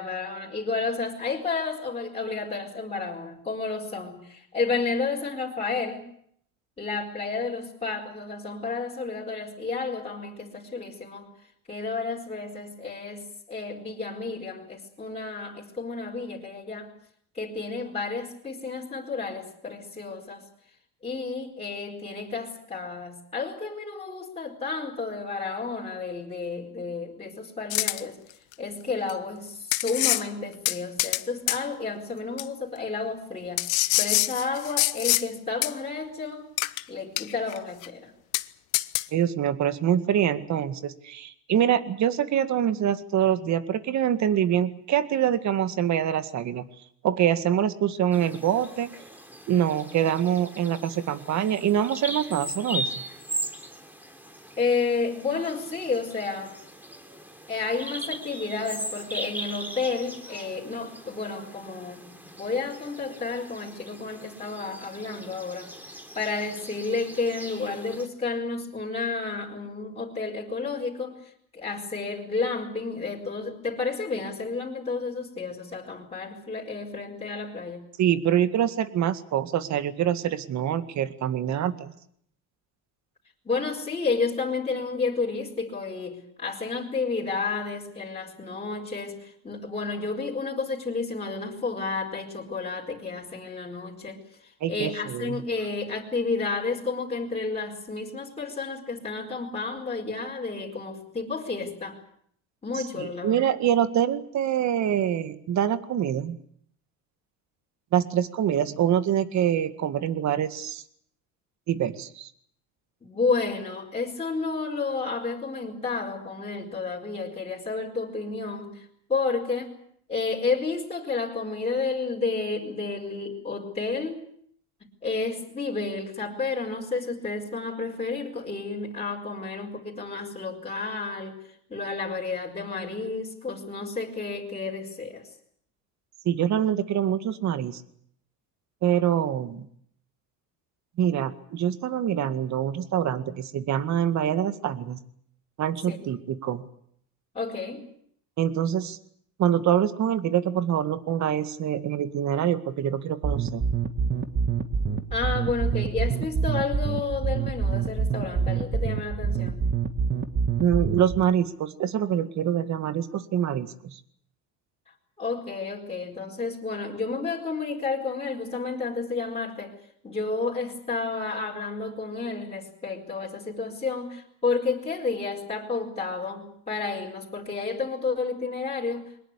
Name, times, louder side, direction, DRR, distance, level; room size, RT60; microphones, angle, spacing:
voice 1, 0.0-6.1 6.8-11.3 11.7-16.9 17.3-20.5 21.0-28.2 28.6-33.7 34.0-36.5 36.9-38.1 54.6-56.6 57.5-65.7 66.1-77.8 83.4-94.2 94.7-102.0 102.6-103.5 113.0-119.7 120.1-124.3 125.0-131.4 131.7-135.2 145.9-146.0 147.3-147.8 155.1-159.6 165.2-169.8 170.0-179.1, left 4 dB, 15° left, -2 dB, 4.6 m, -31 dB
sound 1, 27.7-28.0 29.1-29.2 29.7-30.2 30.7-31.2 31.5-31.6 32.4-32.5 33.6-35.2 35.6-35.7 36.6-36.8 37.2-37.6 37.8-37.9 38.3-38.4 38.7-39.0, left 21 dB, 75° left, 1.0 m, -25 dB
voice 2, 39.1-46.6 47.0-48.9 49.5-53.0 78.0-81.9 94.6-95.4 102.7-106.4 107.9-110.8 111.7-112.3 136.3-137.8 138.8-139.7 141.0-145.0 145.6-146.6 148.4-149.0 149.4-153.7 160.6-164.0, right 10 dB, 50° right, 11 dB, 2.0 m, -25 dB
Bird vocalization bird call bird song, 48.1-68.1, right 1 dB, 5° right, 3.2 m, -39 dB
sound 2, 153.2-161.2, right 6 dB, 35° right, 2.0 m, -26 dB
23.0 x 20.5 x 8.3 m, 0.66 s
cardioid pair, 115°, 36 cm